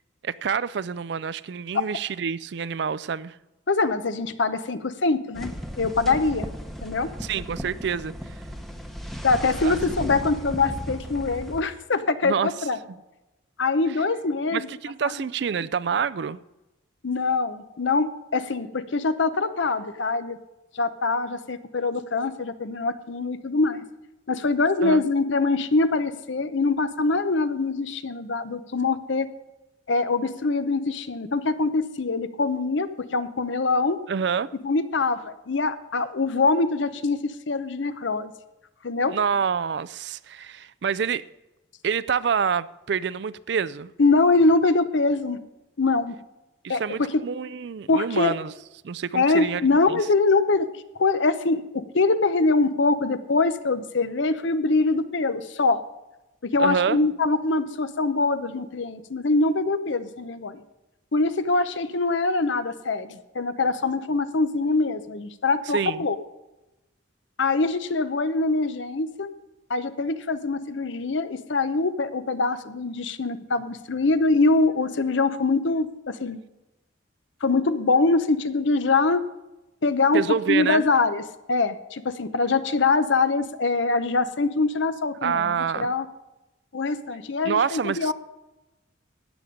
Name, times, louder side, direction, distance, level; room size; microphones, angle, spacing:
voice 1, 0.2-3.4 7.2-8.3 9.6-9.8 12.2-12.5 12.9-13.0 14.5-16.4 24.8-25.0 34.1-34.5 39.1-41.2 41.8-43.9 46.6-48.5 48.8-49.6 49.9-50.0 56.6-57.0 65.7-66.1 80.1-80.8 85.2-85.9 87.4-88.1, right 6 dB, 60° right, 0.4 m, -27 dB
voice 2, 3.7-5.5 5.8-6.5 6.8-7.1 9.2-12.8 13.6-14.7 15.0-15.1 17.0-20.4 20.7-23.8 24.3-29.3 29.9-34.0 34.6-38.3 38.8-39.1 44.0-45.4 45.8-46.2 46.7-47.1 47.9-48.4 49.1-50.7 50.9-55.8 56.4-60.6 61.1-66.2 67.4-69.3 69.7-76.4 77.4-79.2 79.8-80.2 80.5-81.2 81.5-86.1 86.7-88.1, left 3 dB, 70° left, 0.7 m, -23 dB
sound 1, 5.3-11.6, equal, ahead, 0.8 m, -35 dB
12.0 x 8.5 x 5.1 m
head